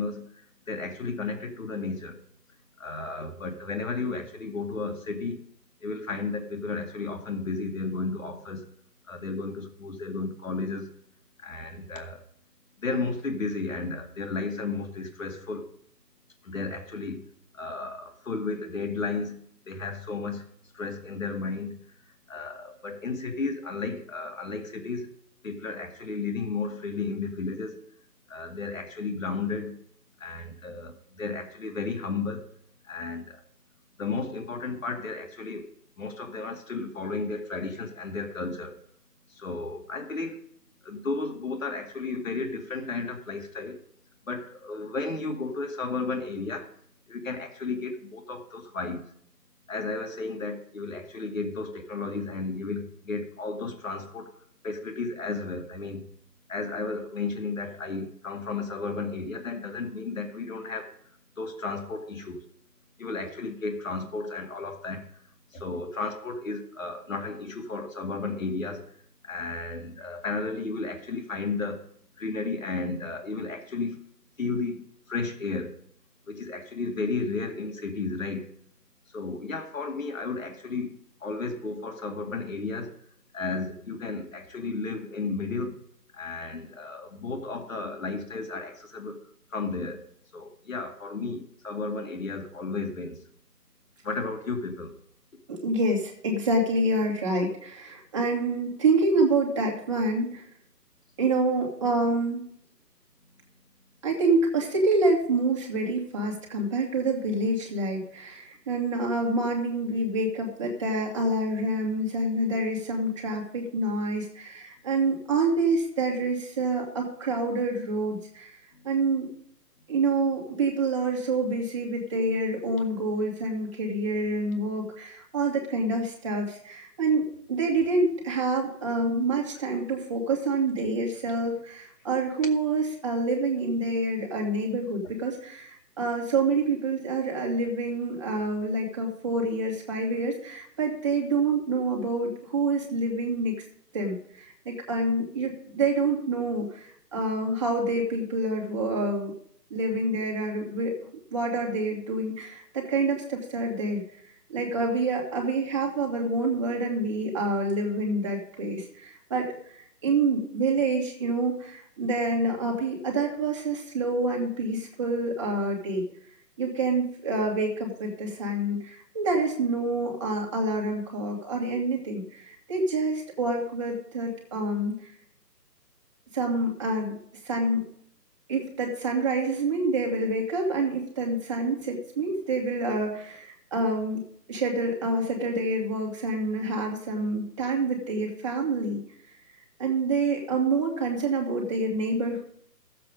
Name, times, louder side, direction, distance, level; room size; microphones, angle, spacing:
voice 1, 0.0-2.3 2.8-5.4 5.8-8.7 9.1-10.9 11.4-12.2 12.8-15.7 16.4-17.2 17.5-19.4 19.7-20.5 20.7-21.8 22.0-25.1 25.4-27.8 28.3-29.8 30.2-32.5 32.8-33.4 34.0-35.7 36.0-38.8 39.3-40.4 40.8-43.8 44.2-46.7 47.1-49.0 49.7-54.4 54.6-56.1 56.5-61.0 61.4-62.4 63.0-65.2 65.5-69.0 69.2-71.9 72.2-74.0 74.4-75.8 76.3-78.5 79.1-80.9 81.2-83.0 83.3-85.8 86.1-90.1 90.3-93.2 94.0-95.0 118.7-118.9, left 3 dB, 50° left, 2.2 m, -33 dB
voice 2, 95.5-100.4 101.2-102.4 104.0-118.6 118.8-119.3 119.9-143.5 143.9-149.3 149.7-150.9 151.3-154.0 154.5-166.0 166.6-175.1 176.3-177.2 177.4-177.8 178.5-184.2 184.5-189.0 189.8-192.4, right 2 dB, 20° right, 2.0 m, -27 dB
15.5 x 7.8 x 5.1 m
figure-of-eight pair, 170°, 50 cm